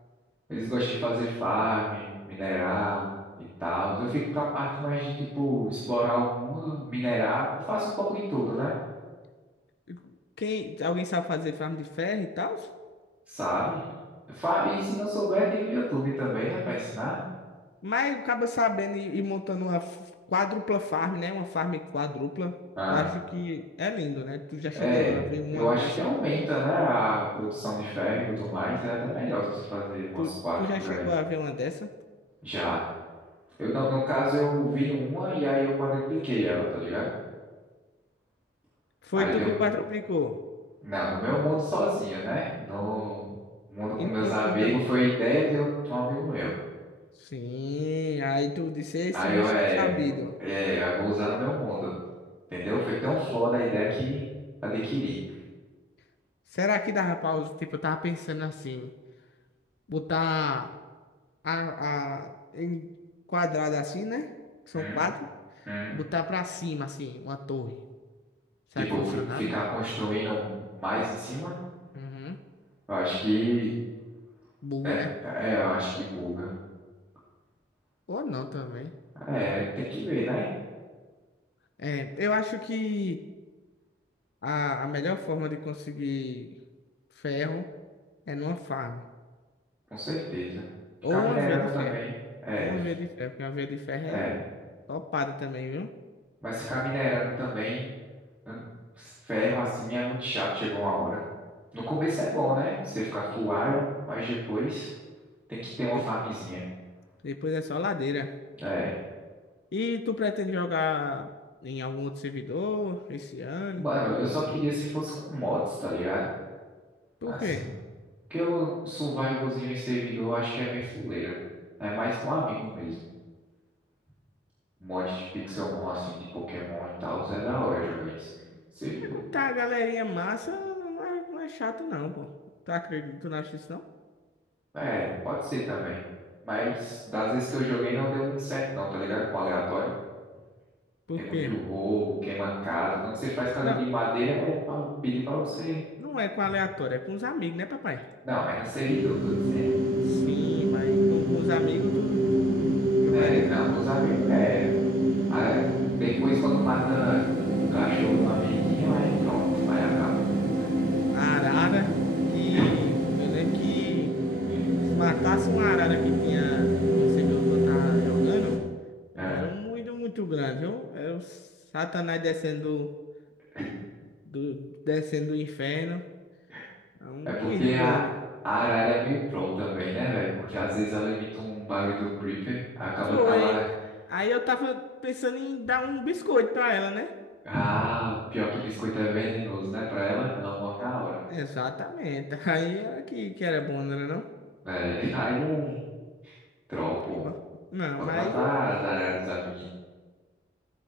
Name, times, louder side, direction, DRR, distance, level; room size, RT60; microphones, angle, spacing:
voice 1, 0.5-3.1 3.6-8.7 13.3-13.8 14.3-17.2 22.8-23.0 24.7-25.2 25.5-30.6 30.8-31.1 32.4-32.9 33.6-37.1 39.1-39.5 40.8-43.2 43.7-46.5 49.1-49.9 50.4-51.9 52.5-54.2 54.6-55.2 64.7-65.0 65.7-66.0 68.7-71.5 72.9-73.7 74.8-75.0 75.2-76.5 79.3-80.5 89.9-90.6 91.1-92.1 92.4-92.8 94.1-94.4 96.4-97.9 98.5-98.6 99.0-101.2 101.7-104.9 105.5-106.6 108.6-109.0 113.8-116.3 117.2-117.7 118.3-121.3 121.8-123.0 124.8-129.2 134.7-136.0 136.4-139.9 141.2-145.8 148.2-149.7 153.1-154.7 155.3-155.6 156.0-157.3 157.7-160.7 162.5-162.8 164.5-164.6 169.2-169.4 173.5-173.7 176.5-176.6 177.2-178.0 178.4-183.6 187.4-191.2 194.6-195.8 196.2-196.4 196.7-197.3 198.0-199.6, equal, 10° right, -11 dB, 2.3 m, -29 dB
voice 2, 10.4-12.7 17.8-22.6 22.9-25.9 30.2-31.9 39.0-40.4 44.0-44.8 47.2-50.3 56.5-58.9 59.9-60.7 61.4-62.9 63.3-64.3 64.7-65.3 65.9-67.8 68.8-69.5 71.9-72.4 74.6-75.1 78.1-78.9 81.8-83.2 84.4-86.5 87.2-87.7 88.3-89.0 91.0-92.0 92.6-94.3 94.9-95.9 105.9-106.0 107.2-108.3 109.7-111.3 111.6-113.9 117.2-117.6 129.1-132.3 132.7-133.8 141.1-141.5 143.6-143.8 146.0-148.1 150.1-153.9 161.1-161.9 162.3-164.1 164.8-168.6 169.2-171.5 171.7-172.9 174.3-176.1 177.0-178.1 183.1-183.6 184.1-187.1 190.8-190.9 191.3-194.3 197.1-197.3 197.7-198.6, left 4 dB, 60° left, 8 dB, 0.5 m, -30 dB
sound 1, 148.9-168.6, right 1 dB, 50° right, 1.6 m, -25 dB
15.5 x 9.9 x 3.3 m, 1.4 s
head